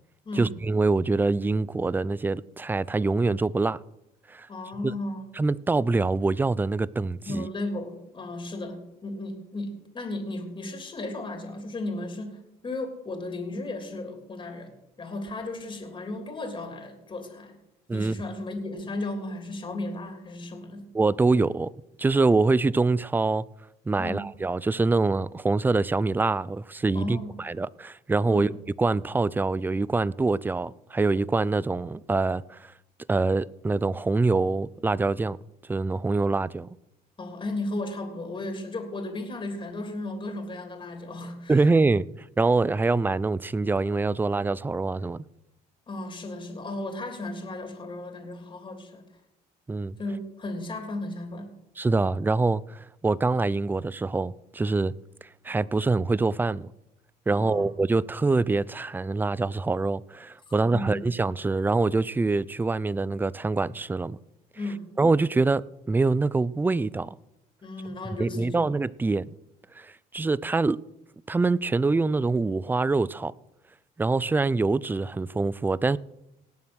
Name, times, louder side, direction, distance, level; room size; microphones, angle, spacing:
voice 1, 0.3-3.8 4.3-4.5 4.8-4.9 5.4-7.5 17.9-18.2 20.9-21.7 22.0-23.4 23.9-28.5 28.8-32.7 33.1-35.4 35.7-36.7 41.5-42.1 42.4-45.2 49.7-50.0 51.8-54.9 55.4-56.7 57.3-64.2 65.0-67.1 68.2-69.3 69.7-70.8 71.3-73.3 74.0-76.0, right 3 dB, 10° right, 0.4 m, -25 dB
voice 2, 4.5-5.3 7.3-17.6 17.9-20.8 24.0-24.3 26.9-27.5 28.2-28.5 37.2-41.6 45.9-49.1 50.0-51.5 57.3-57.7 60.7-61.0 64.5-64.9 67.6-68.7, left 2 dB, 30° left, 3.3 m, -35 dB
18.0 x 7.3 x 6.3 m
cardioid pair, 110°, 17 cm